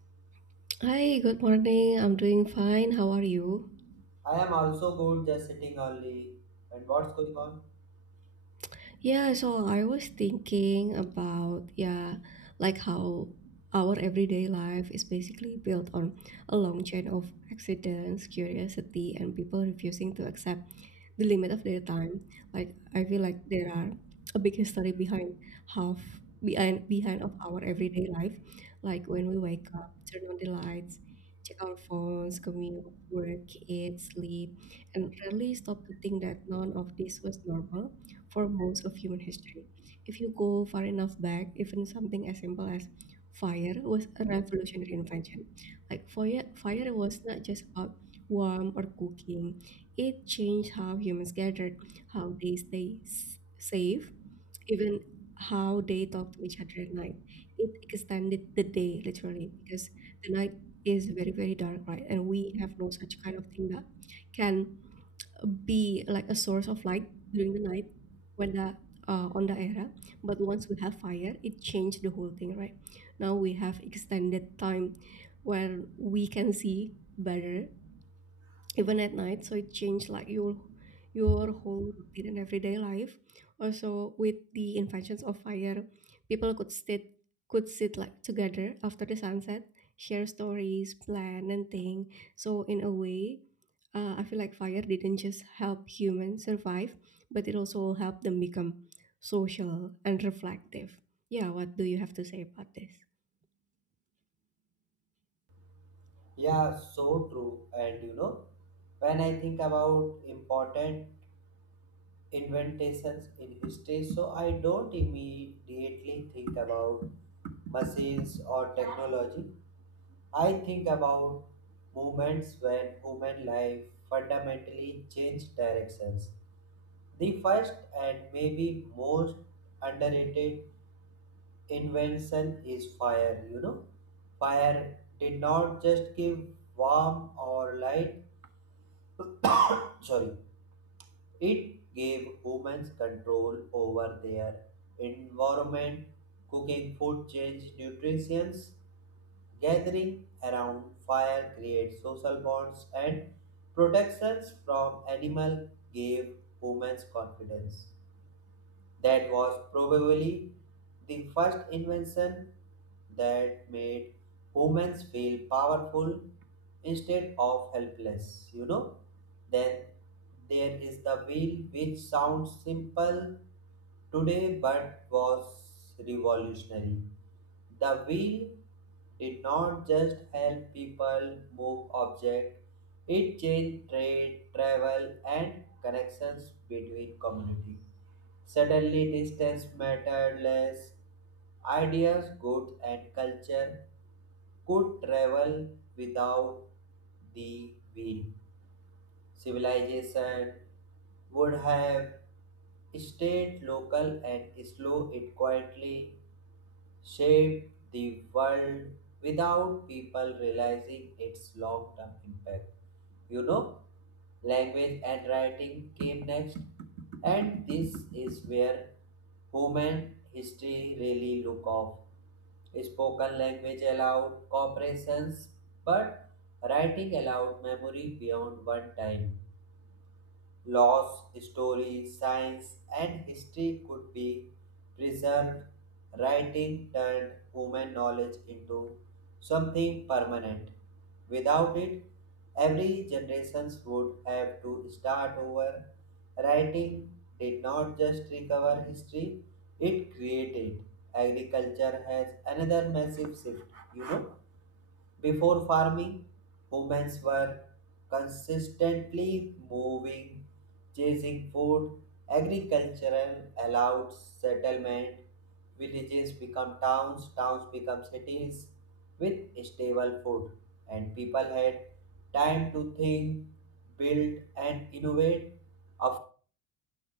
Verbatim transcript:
Hi, good morning. I'm doing fine. How are you? I am also good, just sitting early. And what's going on? Yeah, so I was thinking about, yeah, like how our everyday life is basically built on a long chain of accidents, curiosity, and people refusing to accept the limit of their time. Like, I feel like there are a big history behind half behind behind of our everyday life. Like when we wake up, turn on the lights, check our phones, commute, work, eat, sleep, and rarely stop to think that none of this was normal for most of human history. If you go far enough back, even something as simple as fire was a revolutionary invention. Like fire, fire was not just about warmth or cooking. It changed how humans gathered, how they stay s- safe, even how they talk to each other at night. It extended the day literally because the night is very very dark, right? And we have no such kind of thing that can be like a source of light during the night when the uh, on the era. But once we have fire, it changed the whole thing, right? Now we have extended time where we can see better even at night, so it changed like your your whole routine and everyday life. Also with the inventions of fire, people could sit could sit like together after the sunset, share stories, plan and think. So in a way, uh, I feel like fire didn't just help humans survive, but it also helped them become social and reflective. Yeah, what do you have to say about this? Yeah, so true. And you know, when I think about important inventions in history, so I don't immediately think about machines or technology. I think about moments when human life fundamentally changed directions. The first and maybe most underrated invention is fire, you know. Fire did not just give warmth or light, sorry, it gave humans control over their environment, cooking food changed nutrition, gathering around fire creates social bonds, and protections from animal gave humans confidence. That was probably the first invention that made humans feel powerful instead of helpless. You know, then there is the wheel, which sounds simple today but was revolutionary. The wheel did not just help people move objects, it changed trade, travel, and connections between communities. Suddenly, distance mattered less. Ideas, goods, and culture could travel without the wheel. Civilization would have stayed local and slow. It quietly shaped the world without people realizing its long term impact. You know, language and writing came next, and this is where human history really look off. Spoken language allowed cooperations, but writing allowed memory beyond one time. Laws, stories, science, and history could be preserved. Writing turned human knowledge into something permanent. Without it, every generation would have to start over. Writing did not just recover history, it created. Agriculture has another massive shift, you know. Before farming, humans were consistently moving, chasing food. Agricultural allowed settlement. Villages become towns, towns become cities with stable food. And people had time to think, build, and innovate. Of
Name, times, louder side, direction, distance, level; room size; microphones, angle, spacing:
voice 1, 0.8-3.6 8.7-13.3 13.7-17.3 17.6-24.0 24.3-30.8 31.4-32.8 33.1-35.8 36.0-37.9 38.3-39.5 39.9-42.9 43.4-47.9 48.3-51.7 52.1-53.2 53.6-54.1 54.7-55.0 55.4-60.5 60.8-63.8 64.1-64.7 65.4-67.0 67.3-67.8 68.4-68.7 69.1-76.9 77.2-77.7 78.7-80.6 81.1-85.8 86.3-87.0 87.5-89.6 90.0-93.4 93.9-96.9 97.3-98.7 99.2-100.9 101.3-102.5 102.8-102.9, right 4 dB, 20° right, 0.6 m, -32 dB
voice 2, 4.2-6.4 6.7-7.6 32.3-32.4 45.6-45.7 56.8-56.9 59.7-59.8 106.4-108.4 109.0-111.0 112.3-117.1 117.7-119.5 120.3-121.4 121.9-123.8 124.1-126.2 127.2-129.3 129.8-130.6 131.7-133.8 134.4-136.4 136.8-138.1 139.2-140.4 141.4-144.6 145.0-146.0 146.5-148.7 149.6-153.2 153.8-155.7 155.9-157.8 159.0-160.5 161.1-162.4 163.1-164.1 164.5-166.2 166.8-168.9 169.5-169.9 170.5-173.4 174.1-175.5 176.0-177.0 177.8-178.5 179.2-182.5 183.1-186.4 186.7-187.8 188.5-190.8 191.6-193.8 194.7-195.7 196.0-196.6 197.3-197.7 197.9-198.3 199.4-200.6 201.3-202.2 202.9-206.1 207.0-207.6 207.9-208.9 209.2-212.6 213.3-213.7 214.4-216.5 217.2-218.9 219.5-222.0 222.7-225.4 225.8-226.2 226.6-229.3 230.6-232.6 232.9-234.4 235.0-235.6 236.1-238.9 239.4-240.7 241.3-242.0 242.5-245.8 246.4-247.1 247.4-249.4 249.8-250.8 251.1-254.3 255.2-256.2 256.7-257.6 258.1-260.4 261.0-261.9 262.3-265.2 265.8-268.6 269.2-270.5 270.9-271.8 272.3-273.4 274.0-275.5 276.0-276.2, right 5 dB, 60° right, 1.6 m, -30 dB
9.9 x 6.2 x 4.7 m
supercardioid pair, 80°, 41 cm